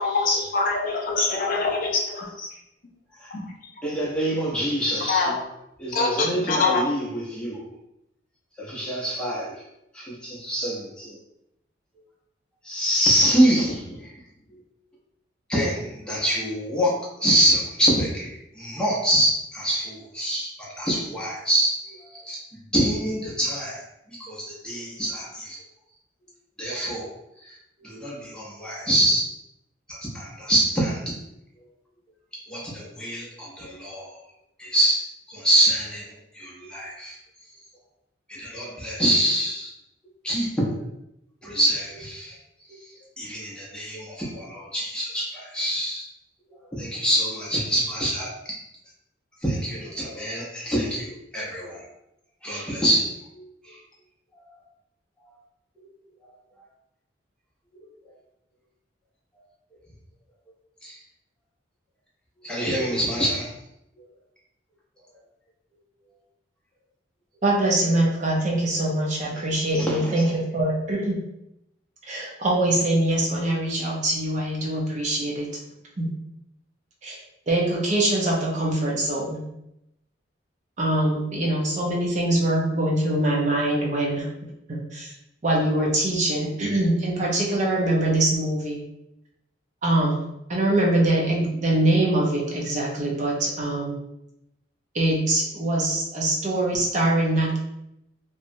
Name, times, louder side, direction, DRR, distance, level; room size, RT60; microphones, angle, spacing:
voice 1, 0.0-2.3 3.3-3.4 5.1-5.4 5.9-6.9, left 4 dB, 45° left, 0 dB, 0.4 m, -24 dB
voice 2, 3.8-5.3 5.8-7.6 8.6-9.6 9.9-11.2 12.6-14.1 15.5-25.6 26.6-27.1 27.4-29.3 29.9-31.2 32.5-34.2 34.6-37.2 38.3-39.7 40.2-40.8 41.4-42.4 42.7-46.1 46.5-48.6 49.4-51.9 52.4-53.8 54.3-54.5 55.2-55.3 55.8-55.9 56.2-56.3 57.7-57.9 60.8-61.0 62.4-63.5 69.7-70.3, right 1 dB, 5° left, -6 dB, 0.7 m, -26 dB
voice 3, 67.4-71.2 72.0-75.5 76.0-76.1 77.0-79.4 80.8-84.3 84.7-85.1 85.4-88.8 89.8-90.2 90.5-94.0 94.9-97.6, right 1 dB, 40° right, -2 dB, 0.5 m, -23 dB
2.9 x 2.2 x 2.6 m, 0.82 s
head